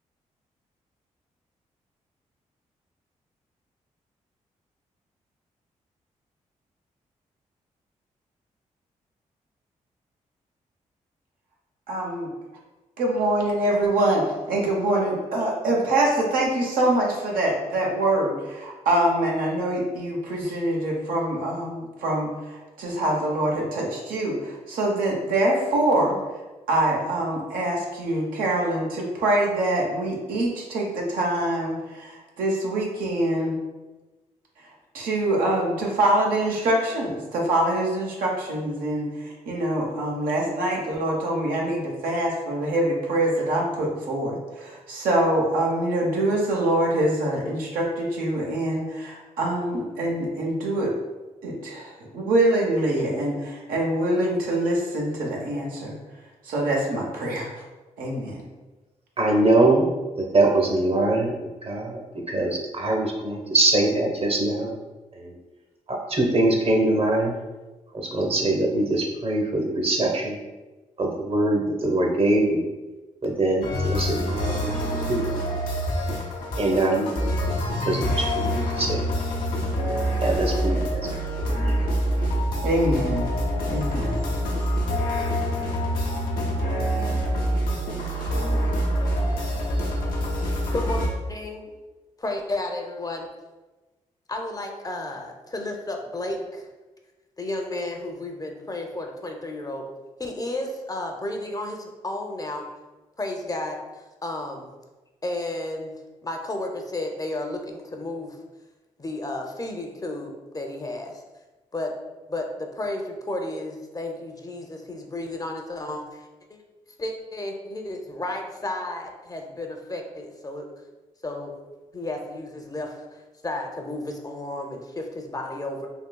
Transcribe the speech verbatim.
Um, good morning, everyone, and good morning. Uh, and Pastor, thank you so much for that that word. Um, and I know you presented it from um, from just how the Lord had touched you. So that therefore, I um, ask you, Carolyn, to pray that we each take the time this weekend to um, to follow the instructions, to follow his instructions. And, you know, um, last night the Lord told me I need to fast from the heavy prayers that I put forth. So, um, you know, do as the Lord has uh, instructed you, and um, and and do it, it willingly and, and willing to listen to the answer. So that's my prayer. Amen. I know that that was in line with God, because I was going to say that just now. And uh, two things came to mind. I was going to say, let me just pray for the reception of the word that the Lord gave me. But then I said, and I know, because it was for me to say, that is me. Amen. Good morning. Praise God, everyone. I would like uh, to lift up Blake, the young man who we've been praying for, the twenty-three-year-old. He is uh, breathing on his own now. Praise God. Um, and my coworker said they are looking to move the uh, feeding tube that he has. But but the praise report is, thank you, Jesus, he's breathing on his own. His right side has been affected, so it, so he has to use his left side to move his arm and shift his body over.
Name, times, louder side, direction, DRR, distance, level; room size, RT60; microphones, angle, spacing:
voice 1, 11.9-12.3 13.0-26.2 26.7-33.6 34.9-50.9 51.4-55.9 56.4-57.5 58.0-58.5 82.6-83.3 83.7-84.2, right 1 dB, 85° right, -2 dB, 0.7 m, -24 dB
voice 2, 59.2-59.9 60.2-62.0 62.3-64.8 65.1-65.3 65.9-67.4 67.9-70.4 71.0-72.7 73.2-75.2 76.6-77.2 77.8-79.0 80.2-81.2, right 2 dB, 40° right, 1 dB, 0.8 m, -23 dB
tilted synth dnb remix, 73.6-91.1, equal, 85° left, 0.7 m, -26 dB
voice 3, 90.7-91.0 91.3-91.7 92.2-93.3 94.3-96.7 97.4-99.8 100.2-102.6 103.2-103.8 104.2-104.7 105.2-105.9 106.2-108.4 109.0-111.2 111.7-111.9 112.3-116.6 117.0-120.6 121.2-121.5 121.9-125.9, left 2 dB, 25° left, 2 dB, 0.6 m, -32 dB
3.6 x 2.5 x 2.2 m, 1.2 s
supercardioid pair, 50°, 14 cm